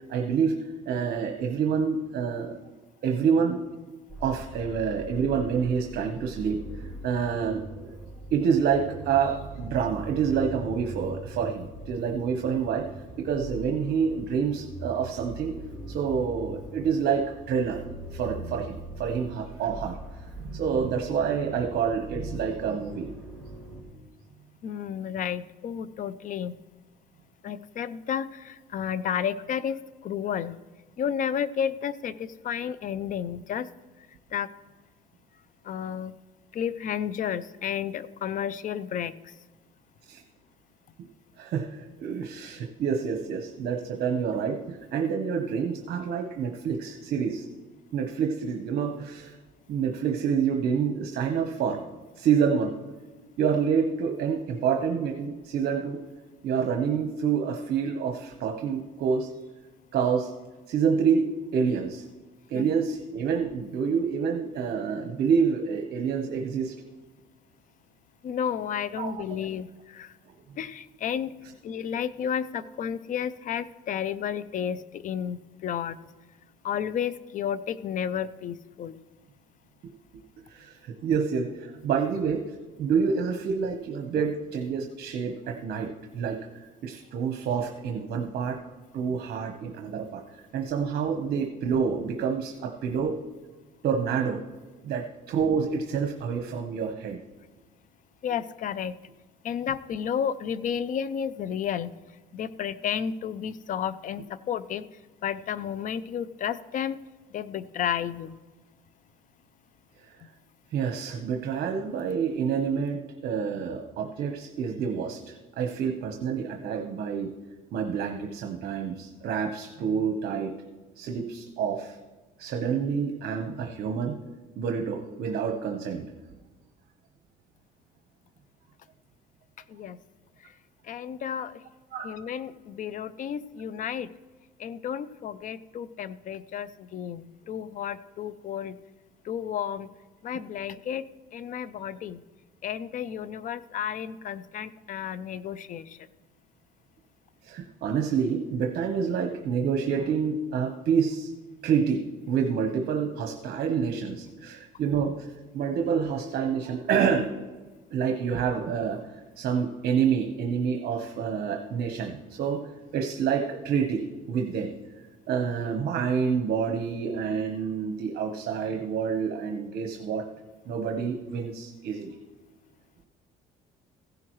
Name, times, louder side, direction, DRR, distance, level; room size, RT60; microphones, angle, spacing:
voice 1, 0.1-0.6 0.9-2.6 3.0-3.6 4.2-6.6 7.0-8.0 8.3-12.8 13.2-15.5 15.9-17.8 18.1-20.0 20.4-23.1 40.1-40.2 41.0-41.1 41.4-47.5 47.9-49.3 49.7-51.8 52.2-52.7 53.4-56.0 56.4-59.3 59.9-60.3 60.7-62.0 62.5-66.8 69.0-69.1 80.5-82.4 82.8-86.4 86.8-88.6 88.9-93.2 93.8-94.4 94.8-97.2 110.7-117.3 117.7-120.5 121.0-122.0 122.4-124.2 124.6-126.0 131.9-132.1 147.4-151.3 151.6-155.3 155.5-157.3 157.9-159.0 159.4-162.6 162.9-164.7 165.3-170.3 170.7-172.2, right 6 dB, 65° right, 4 dB, 1.0 m, -28 dB
sound 1, 4.1-23.8, right 1 dB, 5° left, 4.2 m, -42 dB
voice 2, 24.6-26.6 27.4-30.6 31.0-33.7 34.3-34.5 35.6-36.1 36.5-39.3 62.5-62.7 68.2-70.1 70.6-71.3 71.6-76.0 76.6-79.0 98.2-99.0 99.4-101.9 102.3-104.8 105.2-107.0 107.3-108.4 129.7-130.0 130.4-130.5 130.8-131.6 132.0-134.1 134.6-138.8 139.2-139.9 140.2-141.1 141.3-142.2 142.6-146.0, left 8 dB, 50° left, 16 dB, 0.5 m, -32 dB
16.0 x 10.5 x 3.1 m, 1.3 s
cardioid pair, 110°, 17 cm